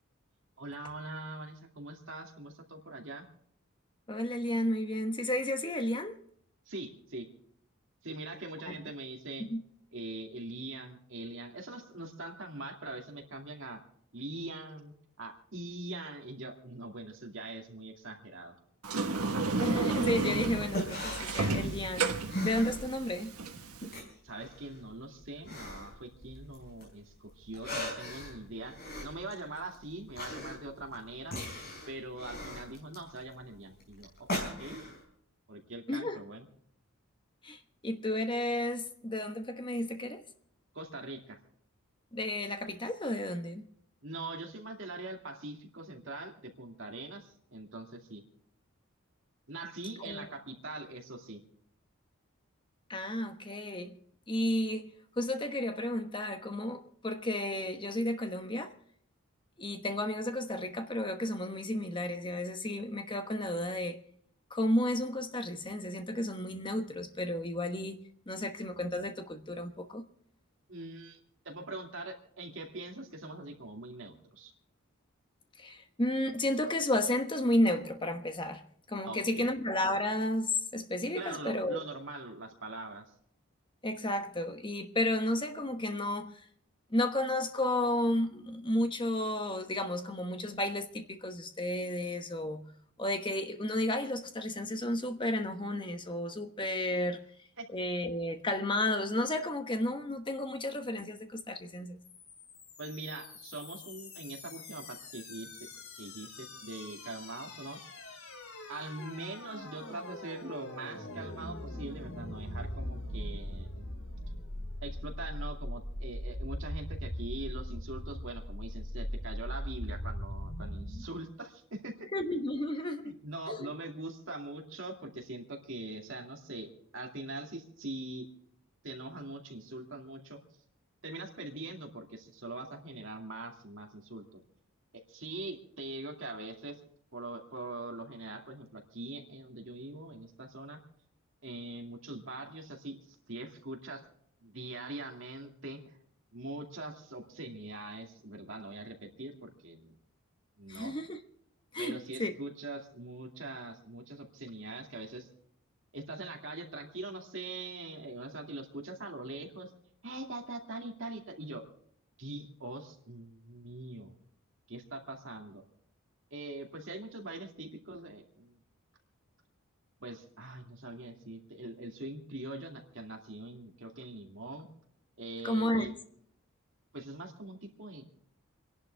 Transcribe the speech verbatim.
Hola, hola, Vanessa, ¿cómo estás? ¿Cómo está todo por allá? Hola, Elian, muy bien. ¿Sí se dice así, Elian? Sí, sí. Sí, mira que mucha gente me dice eh, Elian, Elian. Eso no, es- no están tan mal, pero a veces me cambian a Lian, a Ian, y yo, no, bueno, eso ya es muy exagerado. Sí, yo dije, bueno, creo que sí sé, Elian. ¿De dónde es tu nombre? ¿Sabes qué? No lo sé, mi mamá fue quien lo escogió y no tengo ni idea. No me iba a llamar así, me iba a llamar de otra manera, pero al final dijo, no, se va a llamar Elian. Y yo, ok, ¿por qué el cambio? Bueno, ¿Y tú eres... ¿De dónde fue que me dijiste que eres? Costa Rica. ¿De la capital o de dónde? No, yo soy más del área del Pacífico Central, de Punta Arenas, entonces sí. Nací en la Oh. capital, eso sí. Ah, ok. Y justo te quería preguntar, ¿cómo? Porque yo soy de Colombia y tengo amigos de Costa Rica, pero veo que somos muy similares y a veces sí me quedo con la duda de cómo es un costarricense. Siento que son muy neutros, pero igual y no sé si me cuentas de tu cultura un poco. Mm, te puedo preguntar en qué piensas que somos así como muy neutros. Mm, siento que su acento es muy neutro para empezar. Como que sí Ok. tienen palabras específicas, Claro, lo, pero lo normal, las palabras. exacto. Y pero no sé, como que no no conozco muchos, digamos, como muchos bailes típicos de ustedes o, o de que uno diga, ay, los costarricenses son súper enojones o súper eh, calmados. No sé, como que no, no tengo muchas referencias de costarricenses. Pues mira, somos un, en esa última parte que dijiste, que dijiste de calmados, ¿no? Al menos yo trato de ser lo más calmado posible, ¿verdad? No dejar como que explotar, ¿no? Como eh, eh, mucha gente que aquí los insultos, bueno, como dicen, se te cayó la Biblia cuando, cuando insultas. No, no me gusta mucho porque siento que, o sea, no sé, al final si, si te enojas mucho, insultas mucho, terminas perdiendo porque si- solo vas a generar más y más insultos. Eh, sí, te digo que a veces, por lo, por lo general, por ejemplo, aquí en donde yo vivo, en esta zona, en muchos barrios así, si escuchas diariamente muchas obscenidades, ¿verdad? No voy a repetir porque no, pero si Sí. escuchas muchas, muchas obscenidades que a veces estás en la calle tranquilo, no sé, en un restaurante y lo escuchas a lo lejos, "Eh, ta, ta, tal y tal y tal", y yo, Dios mío, ¿qué está pasando? Eh, pues sí hay muchos bailes típicos, eh, pues, ay, no sabría decirte, el, el swing criollo na- que nació en, creo que en Limón, ¿Cómo eh, y es? pues es más como un tipo de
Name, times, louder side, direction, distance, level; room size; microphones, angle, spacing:
voice 1, 0.6-3.3 6.7-7.3 8.0-9.4 9.9-13.8 14.1-14.9 15.2-18.5 24.2-31.3 31.9-34.3 34.6-34.9 35.5-36.5 40.7-41.4 44.0-48.2 49.5-51.4 70.7-71.2 71.4-74.5 79.0-79.5 81.1-83.1 97.6-97.7 102.8-105.7 106.0-107.8 108.7-114.1 114.8-121.9 123.0-128.3 128.8-130.4 131.0-134.4 135.1-136.8 137.1-140.8 141.4-143.0 143.3-144.0 144.4-145.8 146.3-150.0 150.6-150.9 151.8-155.3 155.9-159.7 160.0-161.6 162.2-164.1 164.7-165.6 166.3-168.6 170.0-174.7 175.2-175.9 176.9-178.0, right 2 dB, 60° right, 2.3 m, -43 dB
voice 2, 4.1-6.2 8.7-8.8 9.4-9.6 19.6-22.1 22.4-23.3 35.9-36.2 37.4-40.3 42.1-43.6 50.0-50.3 52.9-54.0 54.3-58.7 59.6-64.0 64.5-70.0 75.6-81.8 83.8-86.4 86.9-92.7 93.0-97.2 97.7-102.0 122.1-123.2 123.5-123.7 150.7-151.2 151.7-152.3 175.4-175.9, left 1 dB, 20° left, 1.1 m, -32 dB
Sliding door, 18.8-24.0, right 3 dB, 90° right, 1.3 m, -32 dB
sound 1, 20.0-23.3 23.6-26.9 27.3-35.0, left 1 dB, 45° left, 4.6 m, -39 dB
sound 2, 102.0-121.0, left 1 dB, 70° left, 2.8 m, -41 dB
28.0 x 11.0 x 3.4 m
head